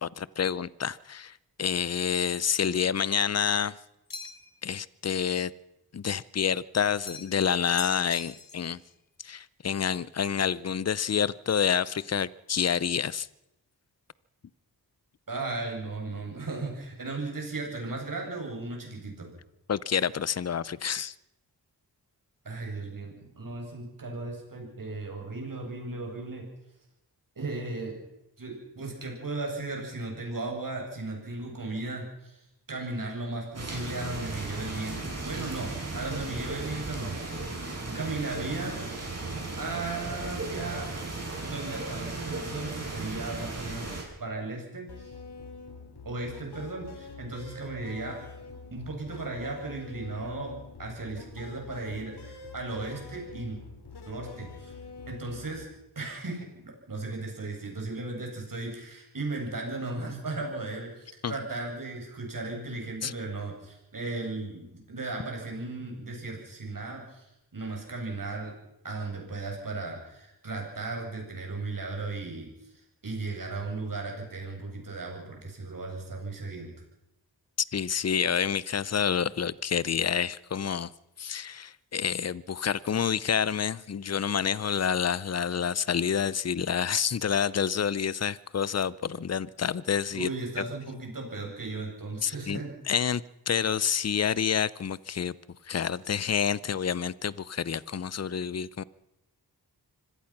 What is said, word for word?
otra pregunta. Eh, si el día de mañana este, despiertas de la nada en, en, en, al- en algún desierto de África, ¿qué harías? Ay, no, no, no. En el desierto, ¿el más grande o uno chiquitito? Cualquiera, pero siendo África. Ay, Dios mío. No, es un calor espe- eh, horrible, horrible, horrible. Eh, yo- pues, ¿qué puedo hacer si no tengo agua, si no tengo comida? Caminar lo más posible a donde me lleve el viento. Bueno, no, a donde me lleve el viento no. Caminaría hacia donde aparezca el sol, que sería más o menos para el este, oeste, perdón. Entonces caminaría un poquito para allá, pero inclinado hacia la izquierda para ir al oeste y norte. Entonces, no, no sé qué te estoy diciendo, simplemente te estoy inventando nomás para poder tratar de escuchar inteligente, pero no. El, de aparecer en un desierto sin nada, nomás caminar a donde puedas para tratar de tener un milagro y, y llegar a un lugar a que tenga un poquito de agua, porque seguro vas a estar muy sediento. Sí, sí, yo en mi casa lo, lo que haría es como eh, buscar cómo ubicarme. Yo no manejo la, la, la, las salidas y las entradas del sol y esas cosas por donde andar decir. Uy, estás un poquito peor que yo entonces. En- pero sí haría como que buscar de gente, obviamente buscaría cómo sobrevivir,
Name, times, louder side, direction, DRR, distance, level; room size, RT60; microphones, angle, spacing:
voice 1, 0.0-3.8 4.6-5.5 5.9-8.8 9.2-13.3 19.7-21.1 61.2-61.3 63.0-63.1 77.7-80.9 81.2-90.3 90.6-90.7 92.2-92.6 92.9-95.3 95.7-98.8, left 7 dB, 40° left, 21 dB, 0.7 m, -28 dB
sound 1, 4.1-4.6 7.0-7.4 7.8-8.7, left 4 dB, 55° left, 2.9 m, -42 dB
voice 2, 15.3-19.3 22.4-26.4 27.4-28.0 28.4-37.1 37.9-38.8 39.6-40.9 41.4-43.9 44.2-45.1 46.0-48.2 48.7-50.5 50.8-53.6 54.0-54.8 55.1-55.7 56.0-68.5 68.8-72.5 73.0-76.7 90.1-92.7, right 3 dB, 55° right, 1 dB, 7.6 m, -36 dB
sound 2, 33.5-44.0, right 2 dB, 40° right, 7.9 m, -36 dB
sound 3, 44.9-55.6, left 4 dB, 80° left, 3.3 m, -45 dB
25.0 x 17.5 x 6.0 m, 0.88 s
wide cardioid pair, 80°, 39 cm